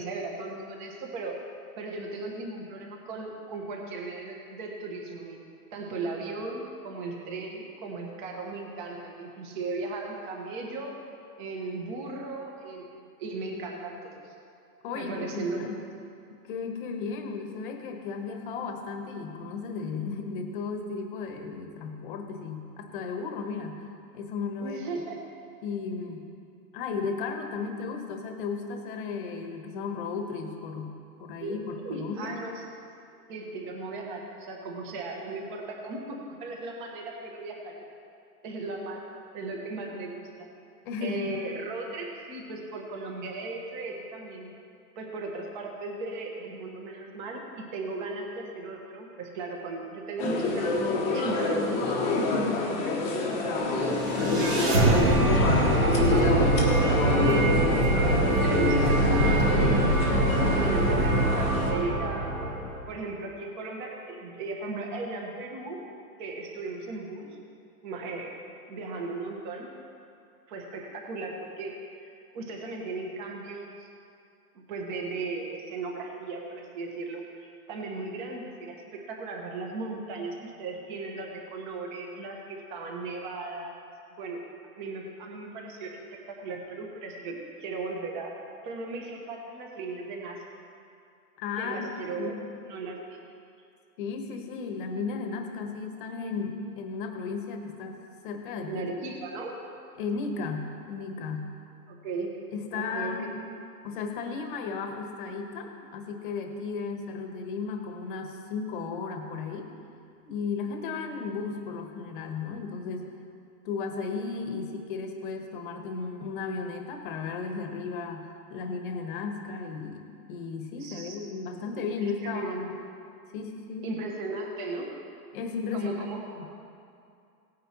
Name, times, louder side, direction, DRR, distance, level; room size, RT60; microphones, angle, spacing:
voice 1, 0.0-1.4 1.8-5.4 5.7-10.9 11.4-12.9 13.2-14.3 14.9-15.7 24.6-25.2 31.4-32.6 33.3-37.8 38.4-39.0 39.3-40.5 41.0-44.5 44.9-51.6 52.3-53.1 54.4-55.0 55.6-56.7 57.0-60.0 60.5-62.4 62.9-65.8 66.2-67.3 67.8-68.3 68.7-69.7 70.5-73.9 74.7-83.9 84.2-84.4 84.8-88.3 88.6-90.4 91.6-92.4 92.7-93.2 98.7-99.6 101.9-102.3 102.7-103.3 120.8-121.2 121.5-121.9 122.2-122.7 123.8-124.9 125.7-126.5, right 3 dB, 30° right, 1 dB, 1.4 m, -37 dB
voice 2, 14.8-15.7 16.4-23.9 24.1-24.8 25.6-26.2 26.7-32.4 40.8-41.3 52.0-52.6 54.1-54.7 91.4-91.9 92.2-92.4 94.0-98.0 98.2-98.8 100.0-101.5 102.5-103.4 103.8-109.7 110.2-113.1 113.6-120.0 120.3-122.5 123.3-123.9 125.3-125.9 126.4-126.5, left 5 dB, 35° left, 4 dB, 1.1 m, -34 dB
sound 1, 50.2-61.7, left 3 dB, 15° left, 0.9 m, -27 dB
sound 2, 53.7-62.9, right 1 dB, 70° right, 2.8 m, -24 dB
18.0 x 9.3 x 3.0 m, 2.5 s
hypercardioid pair, 165°, 47 cm